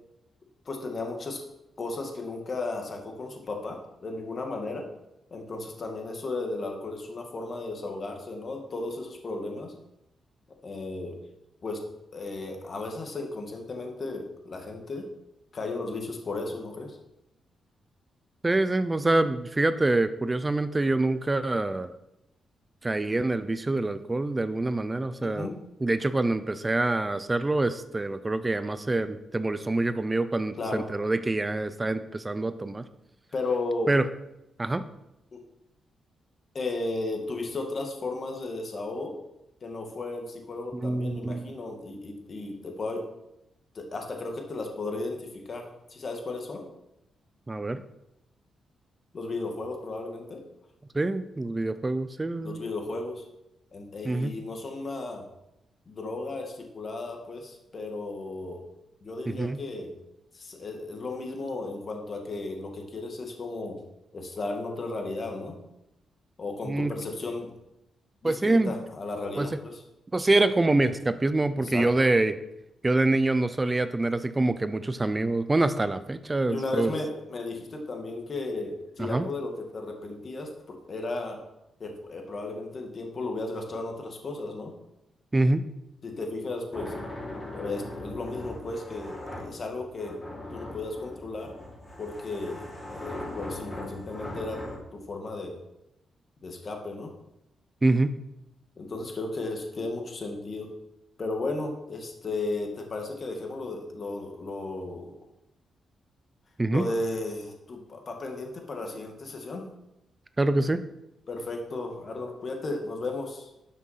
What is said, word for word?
pues tenía muchas cosas que nunca sacó con su papá, de ninguna manera. Entonces también eso de- del alcohol es una forma de desahogarse, ¿no? Todos esos problemas. eh, pues eh, a veces inconscientemente la gente cae en los vicios por eso, ¿no crees? Sí, sí, o sea, fíjate, curiosamente yo nunca caí en el vicio del alcohol de alguna manera, o sea, Ujú. de hecho cuando empecé a hacerlo, este, me acuerdo que además se, te molestó mucho conmigo cuando se enteró Claro, de que ya estaba empezando a tomar, pero, pero, ajá. eh, ¿tuviste otras formas de desahogo que no fue el psicólogo también, me Mm, imagino? Y, y, y te puedo, te- hasta creo que te las podré identificar. ¿Sí sabes cuáles son? a ver, Los videojuegos probablemente. sí, los videojuegos, sí, Los sí, videojuegos. En- sí. y Ujú, no son una droga estipulada, pues, pero yo diría ujú, que es, es lo mismo en cuanto a que lo que quieres es como estar en otra realidad, ¿no? O con tu mm, percepción pues sí, distinta a la pues sí, realidad, pues. pues sí, era como mi escapismo, porque yo Exacto. de, yo de niño no solía tener así como que muchos amigos, bueno, hasta la fecha, Y una vez pues, me, me dijiste también que si algo ajá. de lo que te arrepentías por- era que eh, probablemente el tiempo lo hubieras gastado en otras cosas, ¿no? Ujú. Si te fijas, pues es, es lo mismo, pues que es algo que tú no podías controlar porque eh, pues inconscientemente era tu forma de, de escape, ¿no? Ujú. Entonces creo que es, tiene mucho sentido. Pero bueno, este, ¿te parece que dejemos lo, de- lo, lo, lo Ujú. de tu papá pendiente para la siguiente sesión? Claro que sí. Perfecto, Arnold, cuídate, nos vemos.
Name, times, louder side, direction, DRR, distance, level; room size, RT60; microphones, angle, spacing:
voice 1, 0.7-1.4 1.8-4.8 5.3-9.7 10.6-11.2 11.6-11.8 12.1-15.1 15.5-17.0 25.2-25.5 30.6-30.9 33.3-33.9 35.3-35.4 36.5-39.1 39.6-43.1 43.7-46.6 49.1-50.4 52.4-53.2 53.7-55.3 55.9-58.6 59.0-59.9 60.3-63.8 64.1-65.6 66.4-67.5 68.2-69.8 71.6-71.9 76.5-80.5 80.9-81.4 81.8-84.7 86.0-86.9 87.5-90.2 90.5-91.5 92.0-94.6 94.9-95.6 96.4-97.1 98.8-100.7 101.2-105.2 106.7-109.7 111.3-113.5, left 2 dB, 40° left, 2 dB, 1.9 m, -34 dB
voice 2, 18.4-21.9 22.8-25.5 25.8-32.8 33.9-34.0 34.6-34.8 40.7-41.5 47.5-47.8 50.9-52.6 54.0-54.3 59.3-59.6 66.6-66.9 68.2-68.7 69.4-69.6 70.1-72.4 72.8-76.9 79.0-79.3 85.3-85.6 97.8-98.2 106.6-106.8 110.4-110.8, right 2 dB, 20° right, 12 dB, 0.5 m, -25 dB
sound 1, 86.7-94.8, left 1 dB, 20° left, 3.1 m, -40 dB
11.5 x 6.2 x 5.7 m, 0.87 s
cardioid pair, 120°, 0 cm